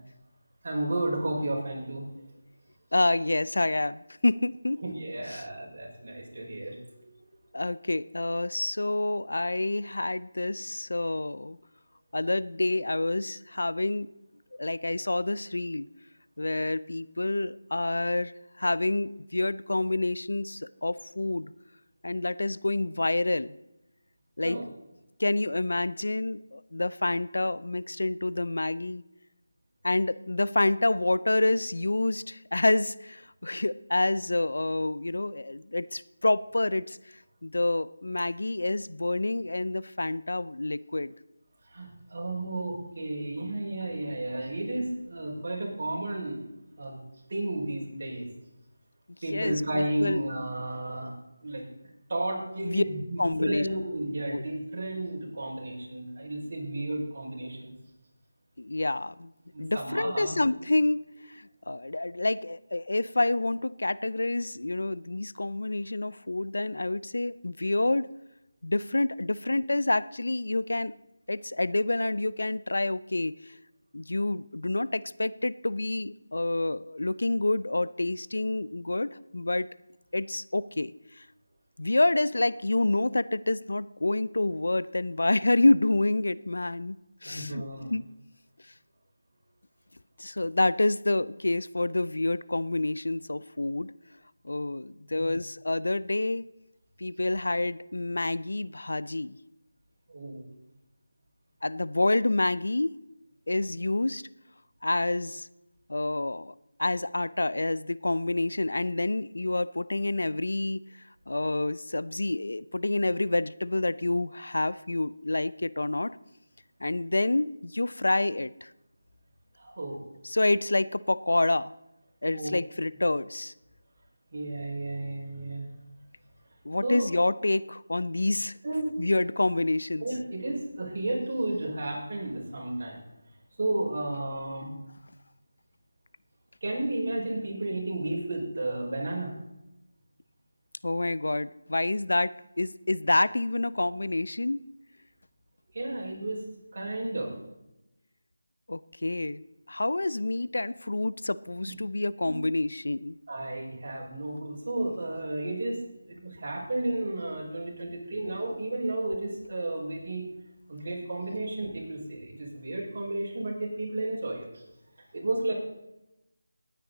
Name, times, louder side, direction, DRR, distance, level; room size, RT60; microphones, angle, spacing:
voice 1, 0.6-2.1 4.8-7.0 24.4-24.6 41.7-46.4 46.8-47.0 47.3-48.3 49.2-51.1 51.4-51.6 52.1-57.7 59.5-60.4 87.3-87.9 95.1-95.2 100.1-100.4 119.6-120.0 122.3-122.5 124.3-125.7 126.8-127.1 128.6-128.9 130.0-133.0 133.6-134.7 136.6-139.3 145.7-146.5 146.7-147.3 151.7-151.8 152.2-152.4 153.3-155.8 156.1-160.2 160.7-164.6 165.1-165.5, right 1 dB, 50° right, -2 dB, 5.3 m, -32 dB
voice 2, 2.9-4.8 5.3-5.5 7.5-11.6 12.1-14.1 14.5-15.9 16.4-21.5 22.0-23.6 24.4-24.6 25.2-29.0 29.8-37.0 37.4-41.1 49.3-50.2 52.6-52.8 53.2-53.7 54.3-54.4 58.6-59.3 59.6-68.1 68.6-70.9 71.3-73.6 73.9-79.7 80.1-80.9 81.2-81.3 81.8-87.0 87.2-87.6 87.9-88.0 90.2-93.9 94.4-96.4 97.0-99.4 101.6-103.0 103.5-104.2 104.8-105.5 105.9-110.8 111.3-116.2 116.8-118.7 120.2-121.7 122.2-123.5 126.6-128.5 129.0-130.0 140.8-144.6 148.7-153.2, left 2 dB, 75° left, 18 dB, 0.5 m, -28 dB
18.5 x 9.2 x 4.0 m, 0.91 s
figure-of-eight pair, 165°, 0 cm